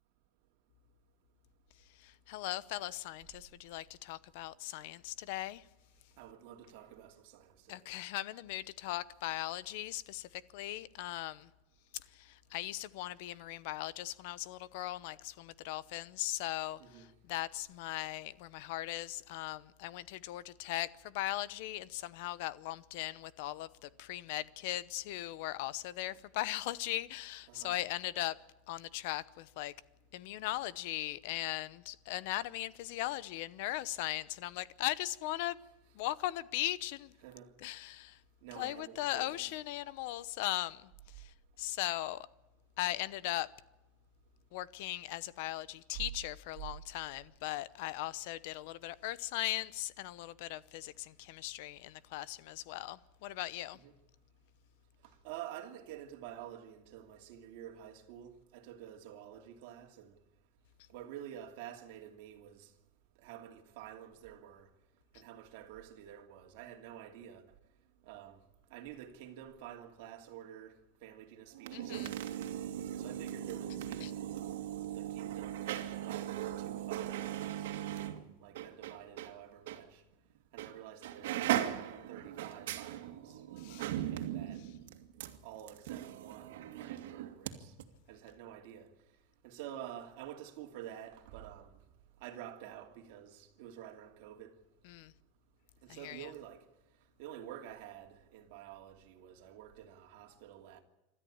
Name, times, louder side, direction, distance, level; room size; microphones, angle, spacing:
voice 1, 1.9-5.7 7.7-11.5 12.0-28.4 28.7-29.7 30.1-35.6 35.9-37.1 37.6-38.2 38.5-42.3 42.8-43.5 44.5-53.8 71.7-72.2 74.0-74.1 83.6-83.9 94.8-95.1 95.9-96.3, left 16 dB, 50° left, 0.8 m, -39 dB
voice 2, 6.2-7.9 16.8-17.1 27.5-27.8 37.2-37.5 38.4-39.5 45.9-46.0 53.7-53.9 55.0-60.1 60.9-62.7 63.2-64.7 65.1-67.4 68.0-68.4 68.7-72.0 72.3-72.5 72.9-74.2 74.9-78.1 78.4-80.0 80.5-81.6 82.1-83.4 84.1-84.6 85.4-87.7 88.1-88.9 89.4-91.7 92.2-94.5 95.8-96.6 97.2-100.8, right 11 dB, 50° right, 2.7 m, -49 dB
sound 1, 71.6-79.3 79.7-79.8 80.6-80.8 81.0-87.5 87.8-87.9, right 12 dB, 85° right, 2.2 m, -38 dB
26.0 x 13.5 x 8.8 m
supercardioid pair, 180°, 0 cm